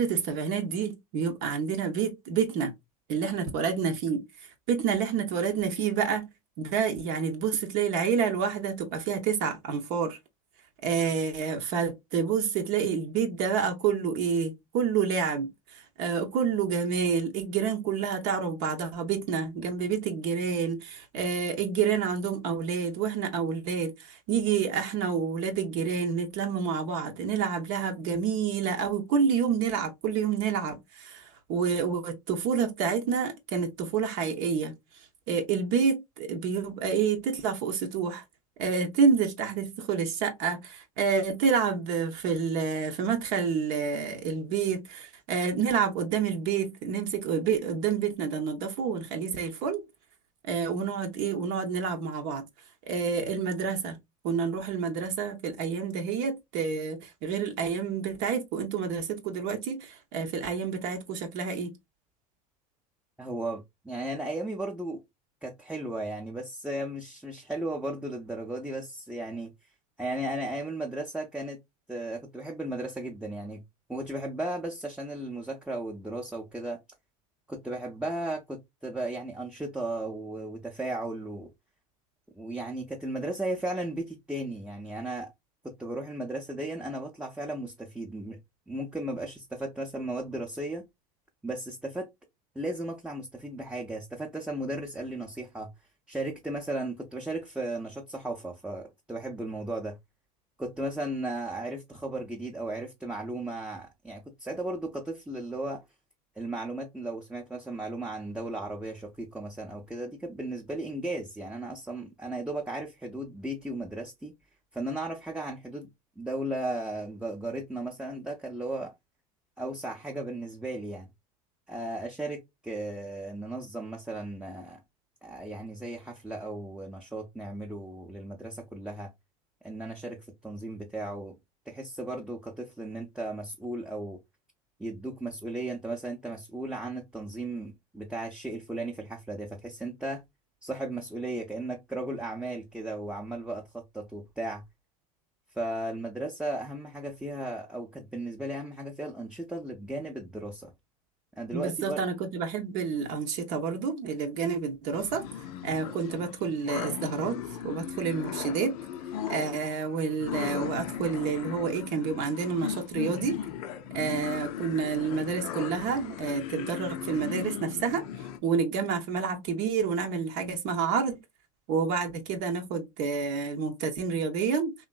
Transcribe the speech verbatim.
السبعينات دي بيبقى عندنا بيت بيتنا اللي احنا اتولدنا فيه. بيتنا اللي احنا اتولدنا فيه بقى ده يعني تبص تلاقي العيلة الواحدة تبقى فيها تسع أنفار. آه فتبص تلاقي البيت ده بقى كله ايه، كله لعب، آه كله جمال، الجيران كلها تعرف بعضها، بيتنا جنب بيت الجيران. آه الجيران عندهم أولاد وإحنا أولاد، نيجي إحنا وولاد الجيران نتلم مع بعض نلعب لعب جميلة أوي، كل يوم نلعب كل يوم نلعب. و- والطفولة بتاعتنا كانت طفولة حقيقية. آه، البيت بيبقى ايه، تطلع فوق سطوح، آه، تنزل تحت تدخل الشقة، آه، تلعب في ال- في مدخل آه، البيت، آه، نلعب قدام البيت، نمسك بي- قدام بيتنا ده ننضفه ونخليه زي الفل. آه، ونقعد ايه ونقعد نلعب مع بعض. آه، المدرسة كنا نروح المدرسة في الأيام دهيت، آه، غير الأيام بتاعتكم انتوا مدرستكم دلوقتي. آه، في الأيام بتاعتكم شكلها ايه؟ هو يعني انا ايامي برضو كانت حلوه يعني، بس مش مش حلوه برضو للدرجه دي، بس يعني يعني انا ايام المدرسه كانت آه، كنت بحب المدرسه جدا يعني. ما كنتش بحبها بس عشان المذاكره والدراسه وكده. كنت بحبها، كنت بقى يعني انشطه و- وتفاعل و... ويعني كانت المدرسه هي فعلا بيتي التاني يعني. انا كنت بروح المدرسه دي انا بطلع فعلا مستفيد. م- ممكن ما بقاش استفدت مثلا مواد دراسيه، بس استفدت. لازم اطلع مستفيد بحاجه. استفدت مثلا مدرس قال لي نصيحه، شاركت مثلا، كنت بشارك في نشاط صحافه فكنت بحب الموضوع ده. كنت مثلا عرفت خبر جديد او عرفت معلومه. يعني كنت ساعتها برضو كطفل اللي هو المعلومات، لو سمعت مثلا معلومه عن دوله عربيه شقيقه مثلا او كده، دي كانت بالنسبه لي انجاز يعني. انا اصلا انا يا دوبك عارف حدود بيتي ومدرستي، فان انا اعرف حاجه عن حدود دوله جا- جارتنا مثلا، ده كان اللي هو اوسع حاجه بالنسبه لي يعني. آه، أشارك، آه، ننظم مثلا آه، آه، يعني زي حفلة أو نشاط نعمله للمدرسة كلها، إن أنا أشارك في التنظيم بتاعه. تحس برضو كطفل إن أنت مسؤول، أو يدوك مسؤولية. أنت مثلا أنت مسؤول عن التنظيم بتاع الشيء الفلاني في الحفلة دي، فتحس أنت صاحب مسؤولية كأنك رجل أعمال كده، وعمال بقى تخطط وبتاع. فالمدرسة أهم حاجة فيها، أو كانت بالنسبة لي أهم حاجة فيها الأنشطة اللي بجانب الدراسة. أنا دلوقتي بالظبط، انا كنت بحب الانشطه برضو اللي بجانب الدراسه. آه كنت بدخل ازدهارات وبدخل المرشدات. آه وال- وادخل اللي هو ايه، كان بيبقى عندنا نشاط رياضي. آه كنا المدارس كلها آه تتدرب في المدارس نفسها، ونتجمع في ملعب كبير ونعمل حاجه اسمها عرض، وبعد كده ناخد آه الممتازين رياضيا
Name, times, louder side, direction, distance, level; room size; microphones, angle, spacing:
voice 1, 0.0-2.7 3.1-4.2 4.7-6.3 6.6-10.2 10.8-34.7 35.3-38.2 38.6-49.8 50.5-52.4 52.9-54.0 54.2-61.7 151.5-155.2 155.6-158.7 159.3-163.4 163.9-168.0 168.4-171.2 171.7-174.7, right 6 dB, 60° right, 0.6 m, -28 dB
voice 2, 63.2-65.0 65.4-69.5 70.0-71.6 71.9-73.6 73.9-76.8 77.5-81.5 82.4-85.3 85.6-88.4 88.7-90.8 91.4-92.1 92.5-95.7 96.1-100.0 100.6-105.8 106.4-114.3 114.7-115.9 116.2-118.9 119.6-121.1 121.7-124.8 125.2-129.1 129.6-131.4 131.7-134.2 134.8-140.2 140.6-144.6 145.5-150.7 151.4-152.0 164.0-164.1, right 1 dB, 5° right, 0.5 m, -35 dB
sound 1, 154.9-168.4, left 9 dB, 75° left, 0.4 m, -37 dB
2.8 x 2.5 x 2.2 m
hypercardioid pair, 90°, 19 cm